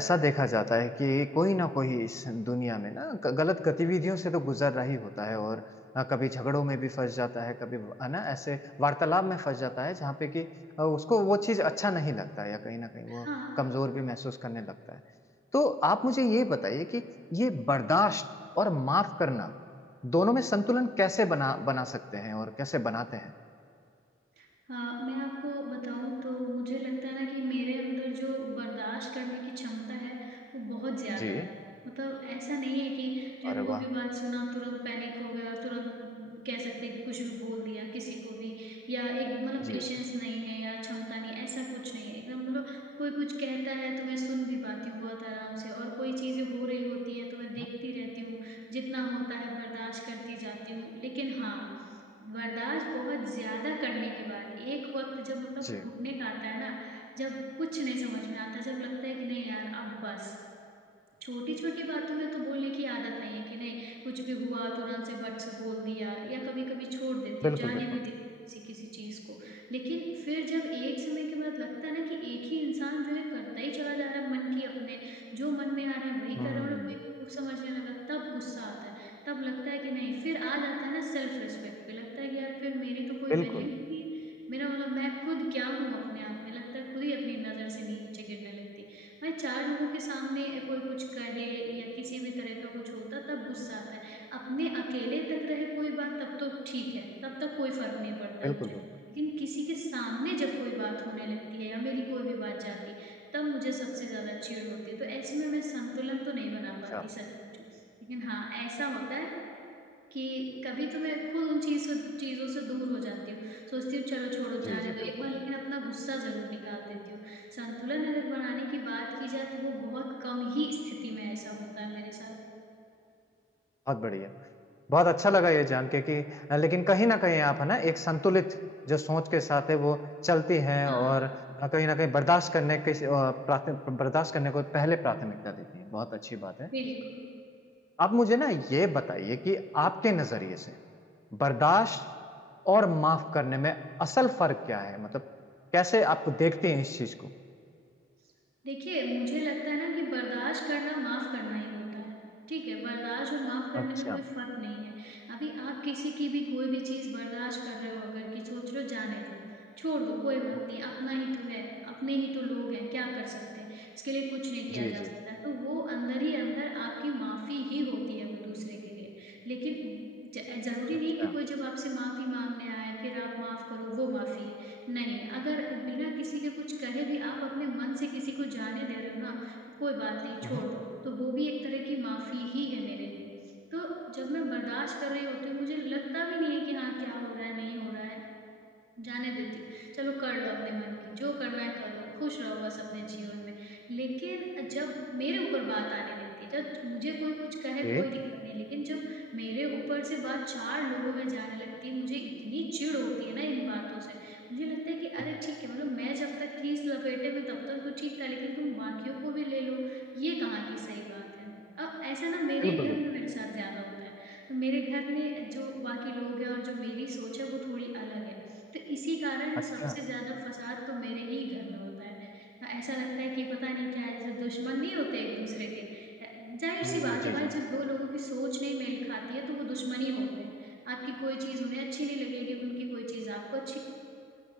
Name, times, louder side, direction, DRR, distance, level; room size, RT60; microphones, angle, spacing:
voice 1, 0.0-5.6 5.9-10.5 10.8-13.3 13.6-15.0 15.5-17.1 17.3-18.3 18.6-19.5 20.0-23.3 31.2-31.5 33.4-33.8 39.7-39.8 55.6-55.8 67.4-67.8 76.4-76.9 83.3-83.7 98.4-98.8 106.9-107.1 114.6-115.1 123.9-124.3 124.9-128.5 128.9-131.3 131.6-136.7 138.0-140.8 141.3-142.1 142.6-145.2 145.7-147.3 153.7-154.2 164.7-165.1 171.2-171.3 197.8-198.0 212.6-213.0 219.8-220.0 226.8-226.9 227.2-227.5, left 2 dB, 15° left, 13 dB, 0.6 m, -28 dB
voice 2, 13.1-13.5 24.4-31.5 31.8-51.7 52.2-60.4 61.2-68.0 68.5-98.7 99.1-107.3 108.0-109.3 110.1-122.4 130.9-131.1 136.7-137.3 148.6-152.1 152.5-183.3 183.7-188.2 189.0-218.4 218.7-233.8, right 1 dB, 55° right, -1 dB, 3.7 m, -35 dB
19.5 x 14.0 x 9.7 m, 2.5 s
head